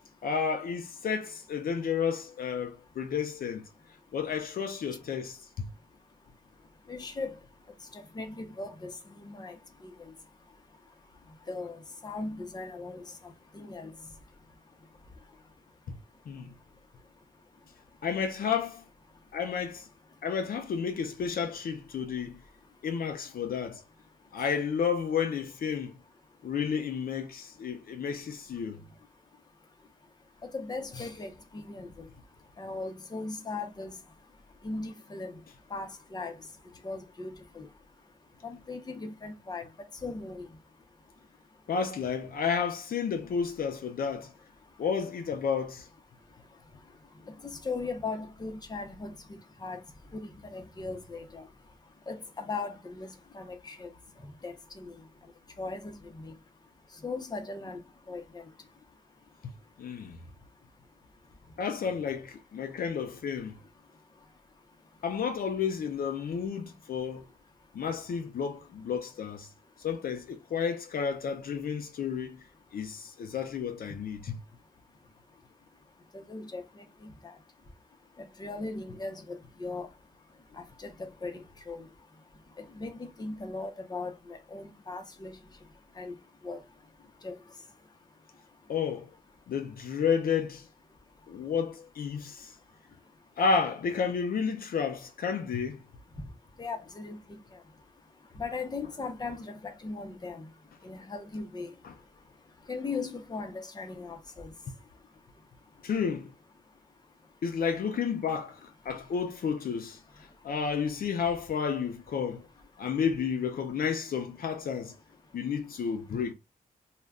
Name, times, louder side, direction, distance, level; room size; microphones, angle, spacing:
voice 1, 0.2-3.7 4.1-5.7 15.9-16.0 16.3-16.5 18.0-18.8 19.3-19.9 20.2-22.4 22.8-23.8 24.3-26.0 26.4-28.8 41.7-44.3 44.8-45.9 59.4-59.5 59.8-60.2 61.6-63.6 65.0-67.2 67.7-69.5 69.8-72.4 72.7-74.4 88.7-89.2 89.5-90.7 91.3-92.5 93.4-95.8 101.8-101.9 105.8-106.3 107.4-112.5 112.8-115.0 115.3-116.3, left 6 dB, 85° left, 0.4 m, -31 dB
voice 2, 6.9-7.3 7.9-9.6 9.8-9.9 11.5-13.0 13.5-13.9 30.5-32.1 32.6-33.9 34.6-35.3 35.7-36.3 36.8-37.3 37.6-37.7 38.4-39.7 40.0-40.5 47.4-49.1 49.6-49.8 50.1-51.4 52.1-53.1 53.3-53.9 54.4-54.9 55.6-56.3 57.0-57.8 58.1-58.4 76.1-76.6 77.0-77.1 78.4-79.9 80.8-81.3 81.7-81.8 82.8-85.3 86.0-86.1 86.4-86.6 87.2-87.3 96.6-97.2 98.4-100.4 100.8-101.7 102.7-104.5, left 3 dB, 25° left, 0.6 m, -38 dB
2.2 x 2.1 x 3.5 m
wide cardioid pair, 140°, 15 cm